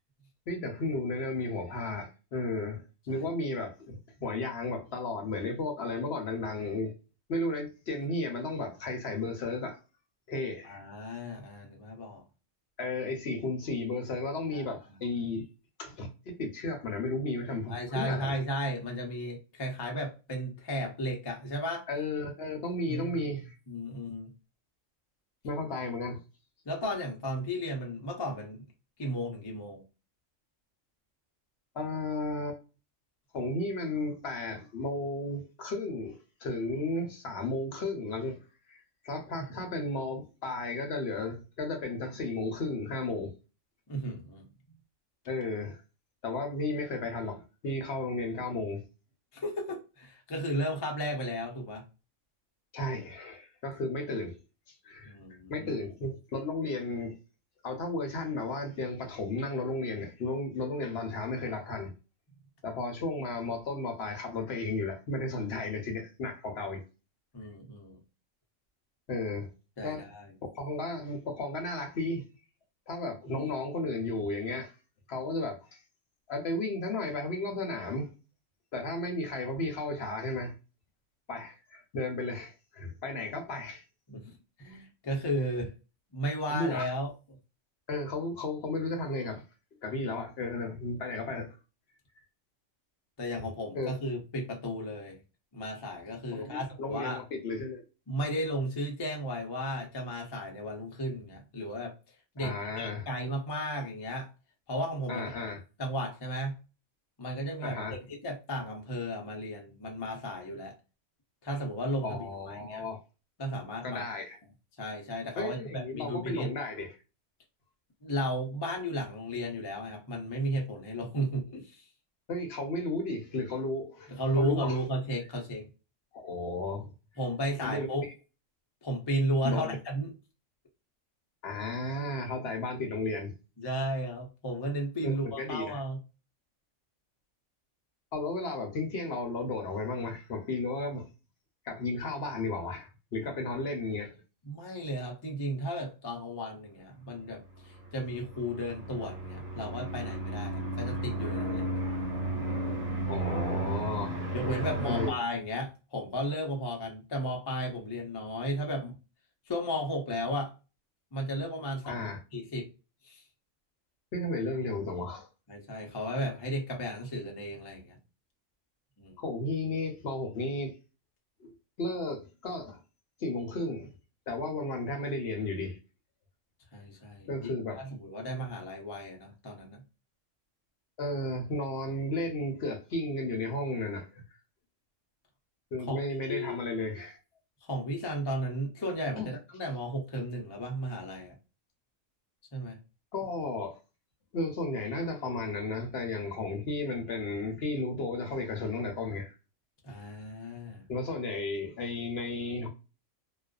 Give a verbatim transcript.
เฮ้ยแต่เพิ่งรู้นะเนี่ยมีหัวพาดเออนึกว่ามีแบบหัวยางแบบตลอดเหมือนในพวกอะไรเมื่อก่อนดังๆไม่รู้นะเจนพี่อะมันต้องแบบใครใส่เบอร์เซิร์กอะเท่อ่าอ่านึกว่าบอกเออไอสี่คูณสี่เบอร์เซิร์กแล้วต้องมีแบบไอที่ติดเชือกมันนะไม่รู้มีไว้ทใช่ำใช่เพื่ออะไรใช่ใช่มันจะมีคล้ายๆแบบเป็นแถบเหล็กอะใช่ปะเออเออต้องมีอืมต้องมีอืมอืมไม่เข้าใจเหมือนกันแล้วตอนอย่างตอนพี่เรียนมันเมื่อก่อนมันกี่โมงถึงกี่โมงเอ่อของพี่มันแปดโมงครึ่งถึงสามโมงครึ่งแล้วสักพักถ้าเป็นมปลายก็จะเหลือก็จะเป็นสักสี่โมงครึ่งห้าโมง อือหือเออแต่ว่าพี่ไม่เคยไปทันหรอกพี่เข้าโรงเรียนเก้าโมงก็คือเริ่มคาบแรกไปแล้วถูกปะใช่ก็คือไม่ตื่นอืไม่ตื่นมรถโรงเรียนเอาถ้าเวอร์ชั่นแบบว่ายังประถมนั่งรถโรงเรียนเนี่ยรถรถโรงเรียนตอนเช้าไม่เคยรับทันแต่พอช่วงมามอต้นมอปลายขับรถไปเองอยู่แล้วไม่ได้สนใจเลยทีเนี้ยหนักกว่าเก่าอีกอืมอืมเออก็ได้ได้ปกครองก็ปกครองก็น่ารักดีถ้าแบบน้องๆคนอื่นอยู่อย่างเงี้ยเขาก็จะแบบเอาไปวิ่งทั้งหน่อยไปวิ่งรอบสนามแต่ถ้าไม่มีใครเพราะพี่เข้าช้าใช่ไหม ไปเดินไปเลยไปไหนก็ไปอืมก็คือไม่ว่าแล้เขาเบื่อวเออเขาเขาเขาไม่รู้จะทำไงกับกับพี่แล้วอ่ะเออเออไปไหนก็ไปเถอะแต่อย่างของผมก็คือเออปิดประตูเลยมาสายก็คือถ้าสมมติว่าโรงเรียนเราปิดเลยใช่ไหมไม่ได้ลงชื่อแจ้งไว้ว่าจะมาสายในวันรุ่งขึ้นเงี้ยหรือว่าแบบอ่เด็กที่ไกาลมากๆอย่างเงี้ยเพราะว่าของผมอ่ามันอ่าจังหวัดใช่ไหมมันก็จะมีอ่าฮะแบบเด็กที่จากต่างอำเภออะมาเรียนมันมาสายอยู่แล้วถ้าสมมติว่าลงอ๋อทะเบียนไว้เงี้ยก็สามารถมาก็ได้ใช่ใช่แต่เขาเฮ้ยก็จะแบบมีอย่างนี้เราก็ไปดุลพินิจ หลงได้ดิเราบ้านอยู่หลังโรงเรียนอยู่แล้วครับมันไม่มีเหตุผลให้ลง เฮ้ยเขาไม่รู้ดิหรือเขารู้เขารู้เขาเขารู้เหรอรู้เขาเช็คเขาเช็คอ๋อผมไปสายปุ๊บผมปีนรั้วโดนเท่านั้นอ่าเข้าใจบ้านติดโรงเรียนใช่ครับผมก็เน้นปีเออนรั้วก็ดีนะ เข้าเอาเอาแล้วเวลาแบบเที่ยงๆเราเราโดดออกไปบ้างไหมแบบปีนหรือว่าแบบกลับยิงข้าวบ้านดีกว่าวะหรือกลับไปนอนเล่นอย่างเงี้ยไม่เลยครับจริงๆถ้าแบบตอนกลางวันอย่างเงี้ยมันแบบจะมีครูเดินตรวจเงี้ยเราก็ไปไหนไม่ได้ครับก็จะติดอยู่ในนั้นเลยอ๋อยกเว้นแบบมปลายเอออย่างเงี้ยผมก็เลิกพอๆกันแต่มปลายผมเรียนน้อยถ้าแบบช่วงมหกแล้วอ่ะมันจะเลิกประมาณสองอ่าสี่สิบ เฮ้ยทำไมเรื่องเร็วจังวะใช่ใช่เขาว่าแบบให้เด็กกลับไปอ่านหนังสือกันเองอะไรอย่างเงี้ยอืมของพี่นี่มหกนี่เลิกก็สี่โมงครึ่งแต่ว่าวันๆแทบไม่ได้เรียนอยู่ดีใช่ใช่ยิ่งก็คือแบบถ้าสมมติว่าได้มหาลัยวัยอะเนอะตอนนั้นนะเออนอนเล่นเกือบกิ้งกันอยู่ในห้องนั่นน่ะคือของไม่ไม่ได้พี่ทำอะไรเลยของพี่ซันตอนนั้นส่วนใหญ่มันจะตั้งแต่มหกเทอมหนึ่งแล้วป่ะมหาลัยอ่ะใช่ไหมก็เออส่วนใหญ่น่าจะประมาณนั้นนะแต่อย่างของพี่มันเป็นพี่รู้ตัวว่าจะเข้าเอกชนตั้งแต่ต้นไงอ่าแล้วส่วนใหญ่ไอใน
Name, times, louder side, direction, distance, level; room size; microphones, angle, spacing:
voice 1, 0.5-6.9 7.3-9.8 10.3-10.8 12.8-15.5 15.8-18.4 21.9-23.5 25.4-26.2 31.7-32.6 33.3-38.4 38.7-43.3 45.3-45.8 46.2-48.8 52.7-54.4 54.7-55.2 55.5-57.2 57.6-61.9 62.6-66.8 69.1-69.5 69.8-70.1 70.5-72.2 72.9-74.7 75.1-75.6 76.3-78.1 78.7-80.5 81.3-83.8 86.5-86.9 87.9-89.4 89.8-91.6 93.7-93.9 96.3-97.8 102.4-103.1 105.1-105.6 107.6-107.9 112.0-113.0 113.8-114.4 115.4-116.9 122.3-124.8 126.1-126.9 127.6-127.9 129.4-129.8 131.4-133.3 135.0-135.8 138.1-141.1 141.6-144.1 153.1-154.2 154.8-155.1 161.8-162.2 164.1-165.3 169.2-170.7 171.4-171.5 171.8-172.8 173.2-173.9 174.3-175.8 177.3-177.8 181.0-184.2 185.7-187.2 189.1-189.3 193.1-193.8 194.3-199.3 200.9-202.7, left 2 dB, 60° left, 0.8 m, -34 dB
voice 2, 10.6-12.3 14.5-15.0 17.7-21.8 22.9-23.2 23.7-24.3 26.7-28.6 29.0-29.8 39.5-39.6 43.9-44.5 49.3-51.8 55.1-55.7 67.3-68.0 69.8-70.3 73.4-73.5 84.1-84.3 84.6-85.7 86.1-87.1 93.2-95.2 95.5-97.2 98.1-101.9 102.3-104.3 104.7-105.3 105.8-106.6 107.2-107.8 108.1-110.7 111.4-112.8 113.4-114.0 114.8-116.5 118.0-121.8 124.1-125.7 127.2-128.1 128.8-130.1 133.6-136.0 144.5-151.7 154.3-158.9 159.5-160.5 161.1-162.7 163.0-163.2 165.5-168.0 169.0-169.2 176.7-177.5 177.8-179.8 185.9-186.0 186.3-186.8 187.6-191.3 192.5-192.8 199.8-200.8, equal, 30° left, 0.5 m, -34 dB
sound 1, 147.8-155.1, right 1 dB, 70° right, 1.2 m, -33 dB
2.4 x 2.3 x 2.3 m
omnidirectional pair, 1.3 m